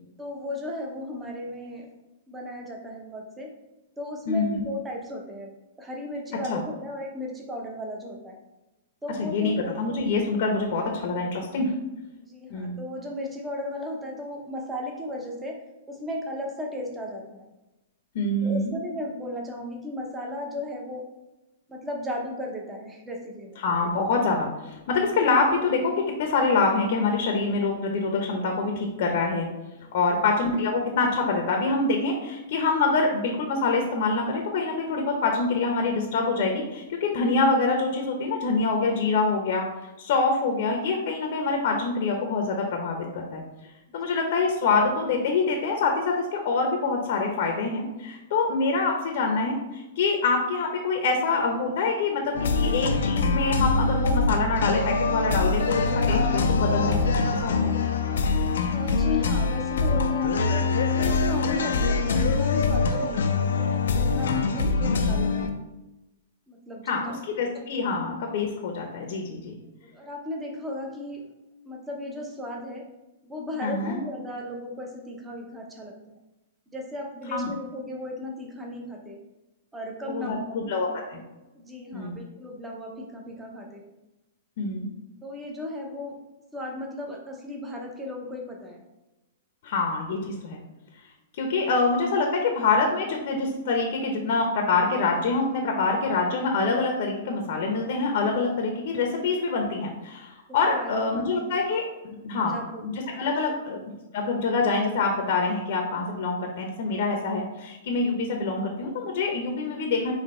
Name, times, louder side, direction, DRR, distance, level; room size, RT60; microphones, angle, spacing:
voice 1, 0.2-1.9 2.3-3.5 4.0-5.5 5.8-8.4 9.0-10.1 12.2-17.5 18.4-21.1 21.7-23.6 29.8-30.0 43.9-44.2 58.7-63.5 63.9-65.5 66.5-67.5 69.4-71.3 71.6-72.9 73.2-76.2 76.7-79.2 79.7-80.5 80.9-81.0 81.5-83.9 85.2-86.2 86.5-88.8 100.5-101.3 102.3-103.2 103.5-103.6, left 1 dB, 10° right, 0 dB, 0.9 m, -36 dB
voice 2, 4.3-4.6 6.5-6.6 9.2-11.7 12.5-12.8 18.1-18.7 23.6-29.5 29.9-39.7 40.0-43.4 43.9-57.0 57.4-57.5 66.9-69.6 73.6-74.0 77.3-77.5 80.1-80.9 81.9-82.2 84.6-84.9 89.6-90.6 91.4-101.8 102.2-103.8 104.1-110.1, left 3 dB, 60° left, 2 dB, 0.8 m, -25 dB
sound 1, 52.3-65.5, left 4 dB, 80° left, 0.5 m, -24 dB
4.2 x 2.9 x 4.3 m, 1.0 s
hypercardioid pair, 140°, 0 cm